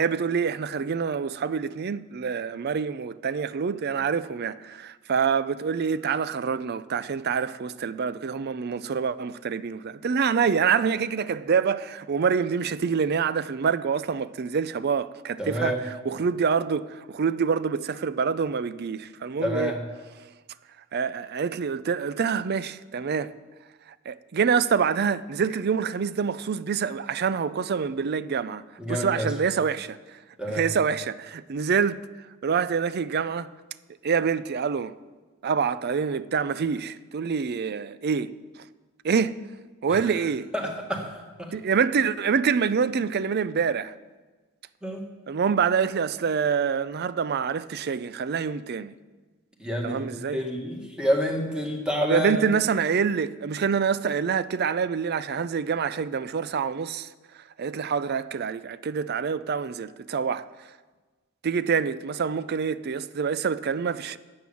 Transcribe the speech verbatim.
هي بتقول لي احنا خارجين انا واصحابي الاثنين، مريم والتانية خلود، انا عارفهم يعني. فبتقول لي ايه تعالى خرجنا وبتاع، عشان انت عارف في وسط البلد وكده هم من المنصوره بقى مغتربين وبتاع. قلت لها عينيا، انا عارف ان هي كده كده كدابه، ومريم دي مش هتيجي لان هي قاعده في المرج واصلا ما بتنزلش، ابوها كتفها، تمام. وخلود دي برضه وخلود دي برضه بتسافر بلده وما بتجيش. فالمهم ايه، تمام. آه، آه، قالت لي، قلت قلت لها ماشي تمام. جينا يا اسطى بعدها نزلت اليوم الخميس ده مخصوص بيس عشانها، وقسما بالله الجامعه بص بقى جامد عشان فشخ. دايسه وحشه. تمام. دايسه وحشه. نزلت رحت هناك الجامعه، ايه يا بنتي، قالوا ابعت علينا بتاع، مفيش. تقول لي ايه ايه هو ايه اللي ايه، يا بنتي يا بنتي المجنون، انت اللي مكلماني امبارح. المهم بعدها قالت لي اصل النهارده ما عرفتش اجي، نخليها يوم تاني. يا تمام بنت ازاي. ال... يا بنت طب يا بنت التعبان. الناس انا قايل لك، مش كان انا يا اسطى قايل لها كده عليا بالليل عشان هنزل الجامعه، عشان ده مشوار ساعه ونص. قالت لي حاضر هاكد عليك، اكدت عليا وبتاع ونزلت اتسوحت. تيجي تاني مثلا ممكن ايه يا اسطى تبقى لسه بتكلمها في الش...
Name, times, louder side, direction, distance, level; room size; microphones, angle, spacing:
voice 1, 0.0-19.8 20.9-23.3 24.1-30.0 30.5-32.0 32.4-33.5 34.0-34.9 35.4-38.3 39.0-39.4 39.8-40.5 41.5-43.9 45.3-48.9 49.8-50.4 52.0-57.1 57.6-60.5 61.4-64.2, right 6 dB, 50° right, 0.4 m, -26 dB
voice 2, 15.4-15.8 19.4-19.8 28.8-29.3 30.4-30.6 39.9-40.1 40.5-41.1 41.4-41.5 44.8-45.0 49.6-52.4, equal, 5° right, 1.8 m, -28 dB
12.0 x 8.5 x 7.1 m
head